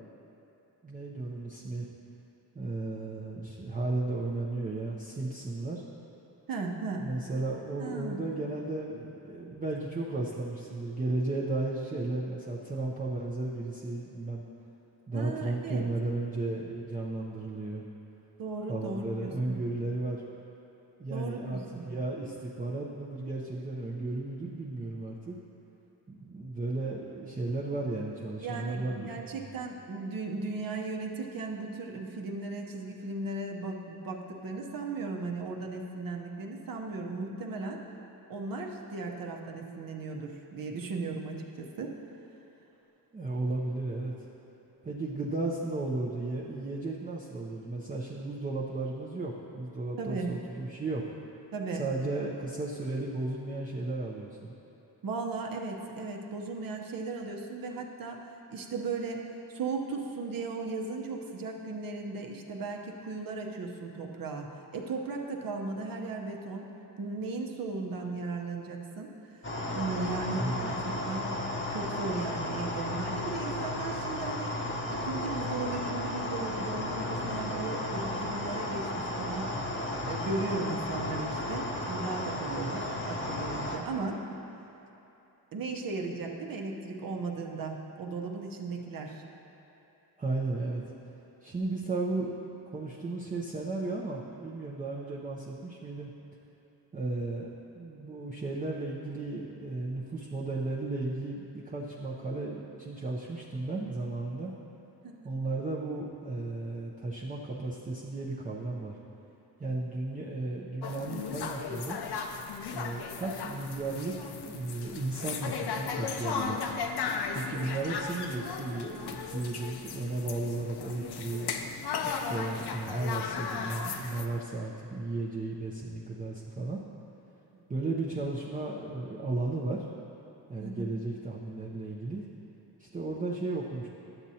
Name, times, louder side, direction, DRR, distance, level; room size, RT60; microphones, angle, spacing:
voice 1, 0.8-1.9 2.5-5.8 7.0-14.4 15.1-17.8 18.7-20.2 21.0-25.4 26.1-29.1 43.1-44.1 44.8-51.0 51.8-54.6 70.3-70.8 90.2-90.8 91.4-92.4 92.7-96.1 96.9-97.5 97.8-104.5 105.2-109.0 109.6-112.0 112.7-114.2 114.5-116.6 117.3-121.5 122.0-126.8 127.7-129.9 130.5-132.2 132.8-133.9, right 2 dB, 20° right, -5 dB, 0.6 m, -34 dB
voice 2, 6.5-7.1 7.8-8.2 15.1-15.8 18.4-19.6 21.1-21.9 28.4-37.8 38.3-42.0 50.0-50.3 51.5-51.8 55.0-58.3 58.5-59.2 59.5-66.7 67.0-70.8 71.1-71.3 71.7-74.5 74.9-79.6 80.1-84.2 85.5-89.2 105.0-105.3 109.7-109.9 117.3-117.5 127.5-127.7 130.6-130.9, right 3 dB, 55° right, 1 dB, 0.8 m, -36 dB
sound 1, 69.4-83.8, left 1 dB, 30° left, 0.8 m, -34 dB
sound 2, 110.8-124.3, left 5 dB, 70° left, 0.6 m, -36 dB
12.0 x 7.4 x 2.8 m, 3.0 s
wide cardioid pair, 120°, 40 cm